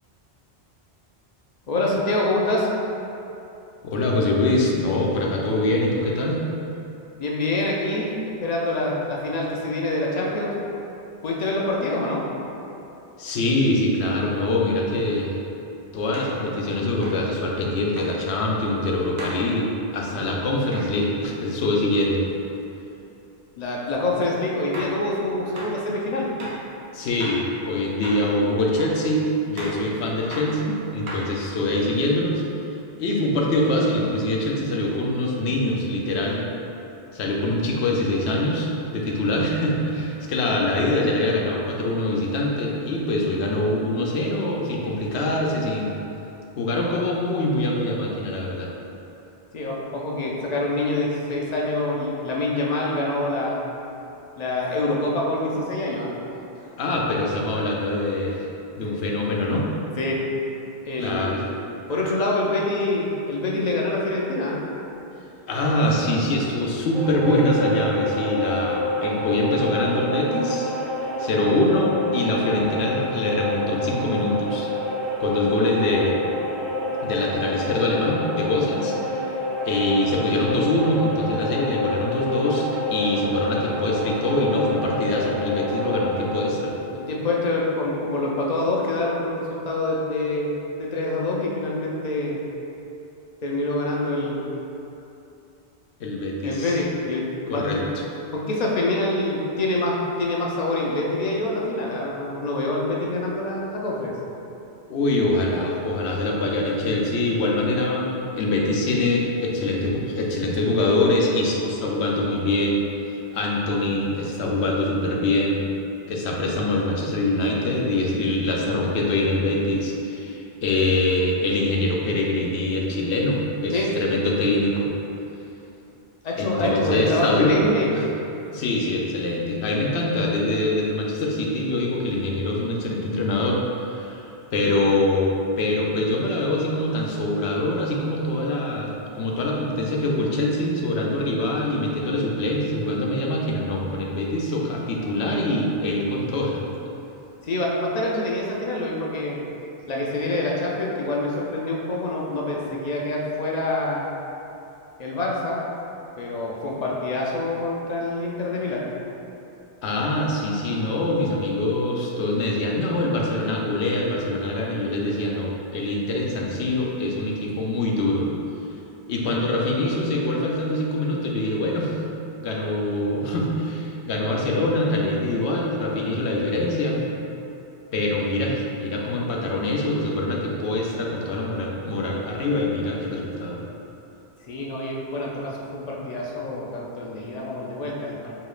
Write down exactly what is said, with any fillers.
Hola Santiago, ¿cómo estás? Hola José Luis, no, por acá todo bien, ¿y tú qué tal? Bien, bien, aquí esperando la, la final que se viene de la Champions. ¿Pudiste ver los partidos o no? Sí, sí, claro, no, mira que todas las competiciones europeas están pendientes, la Champions, la Europa League, hasta la Conference League, estuve siguiendo. La, la Conference League hoy día tuvo su segunda semifinal. Sí, hoy en día hubo el Chelsea, yo soy fan del Chelsea, entonces estoy ahí siguiéndolos. Y fue un partido fácil, inclusive el Chelsea salió con unos niños, literal, salió con un chico de dieciséis años de titular. Es que la, la ida ya le había ganado cuatro uno visitante y pues hoy ganó uno cero sin complicarse, sin... Jugaron como muy, muy a media máquina, la verdad. Sí, o- ojo que sacaron un niño de dieciséis años y Lamine Yamal ganó la, la Eurocopa por dieciséis años. ¿Ah? Ah, pero estamos hablando de, de un fenómeno, ¿no? Sí. El, Claro. por otro lado, el Betis, el Betis le ganó a la Fiorentina. Ah, sí, sí, estuvo súper buena esa llave, sí, la, en- hoy empezó ganando el Betis cero uno y la Fiorentina le remontó en cinco minutos con dos goles de, del lateral izquierdo alemán, de Gosens, y se pusieron dos uno, entonces la serie le ponieron dos dos y se fueron a tiempo extra y todo, y no, fue un partidazo, el Betis lo ganó en tiempo extra. En tiempo extra, como, como lo empató a dos, quedaron un resultado de, de, de tres a dos y finalmente terminó ganando el, El el Betis. Betis. El- va- Correcto. ¿Por qué esa final tiene más, tiene más sabor inglés, diría yo, a la final? ¿Ah? No, no veo al Betis ganando la, la Conference. Uy, ojalá, ojalá se la vaya el Chelsea. De igual manera, el Betis tiene excelentes, excelentes jugadores. Isco está jugando muy bien. Anthony está jugando súper bien. Que está prestando al Manchester United y, es- y la está rompiendo ahí en el Betis. Eh, el ingeniero Peregrini, el chileno, es Sí, tremendo técnico. ha hecho, ha hecho buen Entonces, trabajo en ¿sabes? Leipzig. Sí, sí, excelente. A mí me encanta. Desde, desde el Manchester City yo digo que el ingeniero es un excelente entrenador. Pero, pero pues yo no la veo así como tan sobradora, así como toda la, como toda la competencia que jugó el Chelsea, sobrando al rival y metiéndole suplentes y jugando a media máquina. No, con el Betis toca titular y él con todo. Sí, va, va a estar entretenida esa final, Luis, porque la que se viene de la Champions, que igual me sorprendió un poco, no, no pensé que iba a quedar fuera el Barça, pero fue un partidazo contra el Inter de Milán. Ah, sí, sí, no, mis amigos todos me decían, no, el Barcelona golea, el Barcelona gana, y yo les decía, no, el Inter en San Siro es un equipo muy duro. Y cuando Rafinha hizo ese gol faltando cinco minutos, yo dije, bueno, ganó, ganó Barcelona, ganó individual, Rafinha hizo la diferencia. Pero mira, mira cómo empataron eso, se fueron a tiempo extra con toda la moral, moral arriba y mira el resultado. Sí, no, y bueno, en todo caso fue un partidazo tanto el de ida como el de vuelta.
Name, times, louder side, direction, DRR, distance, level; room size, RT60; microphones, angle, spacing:
voice 1, 1.7-2.7 7.2-10.5 11.2-12.3 23.6-26.3 49.5-53.6 54.4-56.2 56.6-56.7 58.9-59.0 60.0-60.3 60.9-61.4 61.9-64.6 86.9-92.4 93.4-94.4 96.4-97.8 98.3-104.1 123.7-123.9 126.2-127.9 147.4-149.4 149.9-154.1 155.0-155.7 156.2-158.9 184.4-188.3, left 2 dB, 55° left, -3 dB, 0.5 m, -26 dB
voice 2, 3.8-6.4 13.2-15.3 15.9-22.3 26.9-32.4 33.0-36.4 37.1-46.0 46.6-48.7 56.8-58.5 58.8-59.7 61.0-61.4 65.5-70.7 71.2-74.7 75.2-76.2 77.0-79.3 79.6-86.7 96.0-96.6 97.5-97.8 104.9-112.8 113.1-115.6 116.1-124.9 126.4-127.6 127.9-128.1 128.5-146.6 159.8-168.3 169.1-172.0 172.4-177.0 177.9-183.6, left 1 dB, 75° left, -2 dB, 0.8 m, -24 dB
sound 1, 15.1-15.2 16.1-16.4 17.0-17.3 18.0-18.2 19.2-19.4 20.7-20.9 24.0-24.1 24.7-25.0 25.6-25.8 26.4-26.6 27.2-27.5 28.0-28.3 28.8-29.0 29.6-29.8 30.3-30.6 31.1-31.6, right 1 dB, 65° right, 0.9 m, -36 dB
sound 2, 66.9-86.3, left 1 dB, 45° right, 1.4 m, -28 dB
4.8 x 2.9 x 2.4 m, 2.8 s
omnidirectional pair, 1.1 m